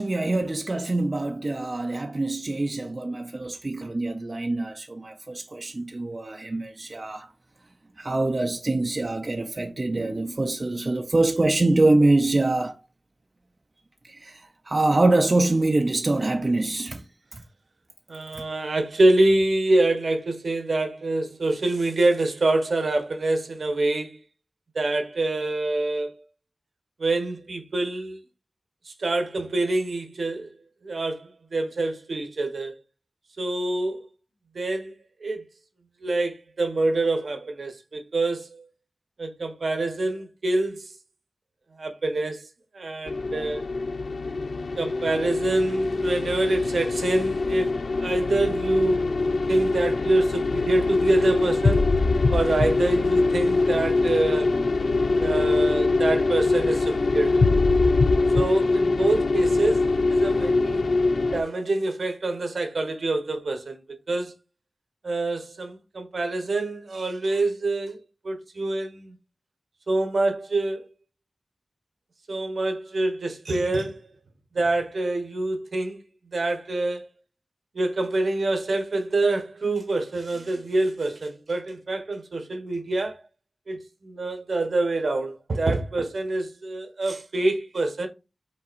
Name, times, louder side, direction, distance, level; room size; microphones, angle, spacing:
voice 1, 0.0-7.3 8.0-12.7 14.1-14.4 14.7-17.0, right 2 dB, 40° right, 0.4 m, -24 dB
voice 2, 18.1-24.2 24.7-26.1 27.0-28.2 28.9-30.5 30.8-32.7 33.4-34.1 34.5-34.9 35.2-35.4 36.0-38.6 39.2-40.9 41.8-42.4 42.7-43.6 44.8-49.1 49.5-51.9 52.3-54.5 55.2-57.6 58.3-60.8 61.3-63.8 64.1-64.3 65.0-68.0 68.2-69.2 69.9-70.9 72.3-74.0 74.5-76.0 76.3-77.1 77.7-83.2 83.7-88.1, right 2 dB, 75° right, 1.0 m, -26 dB
sound 1, 43.1-61.4, left 3 dB, 75° left, 0.3 m, -23 dB
5.5 x 3.4 x 2.5 m
wide cardioid pair, 70°, 0 cm